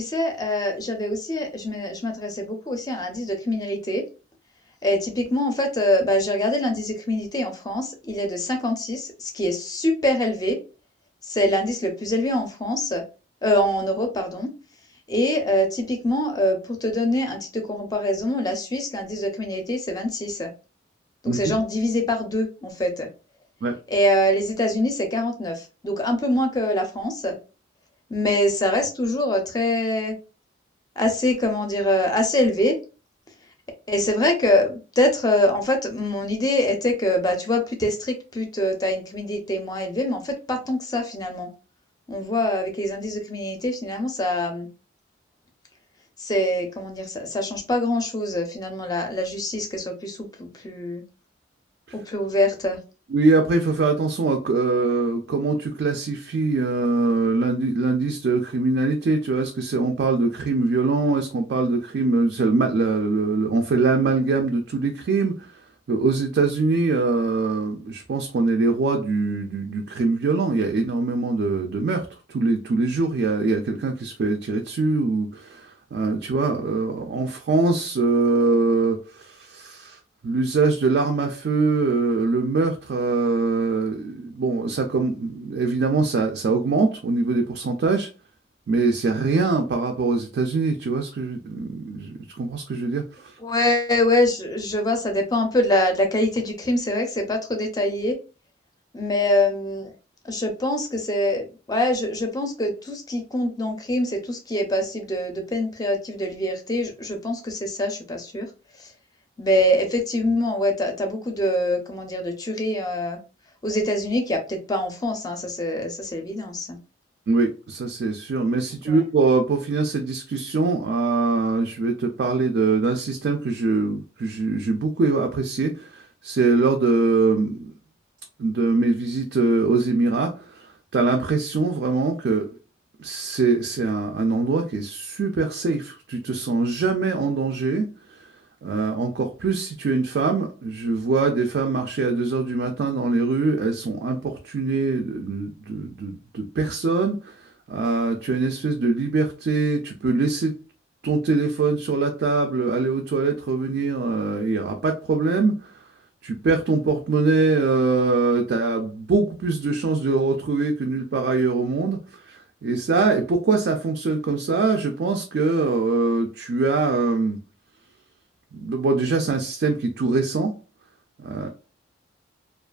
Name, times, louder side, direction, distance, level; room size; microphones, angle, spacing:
voice 1, 0.0-4.0 4.8-10.6 11.2-13.0 13.4-14.5 15.1-20.5 21.2-23.1 23.9-27.3 28.1-30.2 31.0-32.8 33.9-41.5 42.1-44.7 46.2-51.0 51.9-52.8 93.4-98.2 98.9-99.9 100.2-108.5 108.8-108.9 109.4-113.2 113.6-116.8 118.9-119.0, left 1 dB, 20° left, 0.4 m, -24 dB
voice 2, 21.3-21.6 23.6-23.8 53.1-65.5 65.9-80.0 80.2-88.1 88.7-93.0 117.3-125.9 126.2-127.7 128.4-130.3 130.9-132.5 133.0-137.9 138.6-147.3 147.7-150.6 151.0-155.7 156.2-162.0 162.3-167.4 168.5-170.5 171.2-171.5, right 3 dB, 55° right, 0.3 m, -23 dB
2.4 x 2.3 x 2.3 m
head